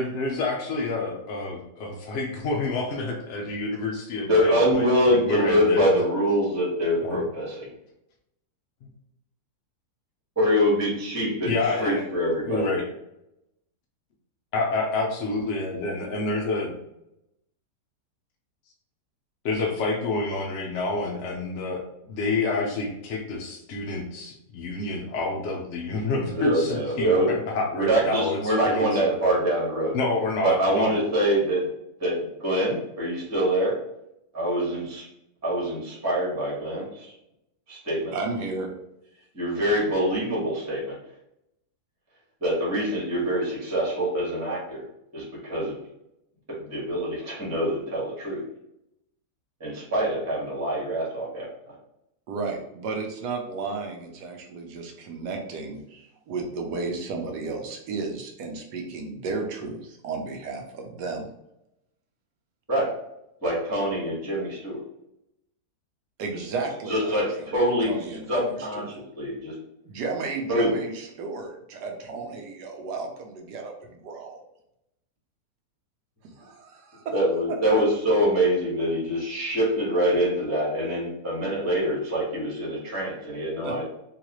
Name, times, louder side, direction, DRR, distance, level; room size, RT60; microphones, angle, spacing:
voice 1, 0.0-4.8 5.1-6.0 7.0-7.2 8.8-8.9 11.4-12.0 12.4-12.9 14.5-16.7 19.4-21.8 22.1-29.1 29.9-31.0, left 3 dB, 65° left, 0 dB, 0.7 m, -28 dB
voice 2, 4.3-7.7 10.3-12.6 26.3-27.3 27.7-30.0 30.4-31.7 32.0-33.7 34.3-35.0 35.4-37.1 37.7-38.1 39.3-41.0 42.4-44.8 45.1-45.8 46.5-48.4 49.6-51.8 62.7-62.9 63.4-64.8 66.9-67.2 67.5-67.9 68.3-69.6 70.5-70.7 77.1-83.9, equal, 10° right, -6 dB, 1.1 m, -25 dB
voice 3, 38.1-38.7 52.3-61.3 66.2-67.5 67.8-68.4 68.7-69.0 69.9-74.4 76.2-77.1 83.6-83.9, right 4 dB, 80° right, 2 dB, 1.2 m, -33 dB
3.9 x 2.5 x 2.9 m, 0.82 s
omnidirectional pair, 1.8 m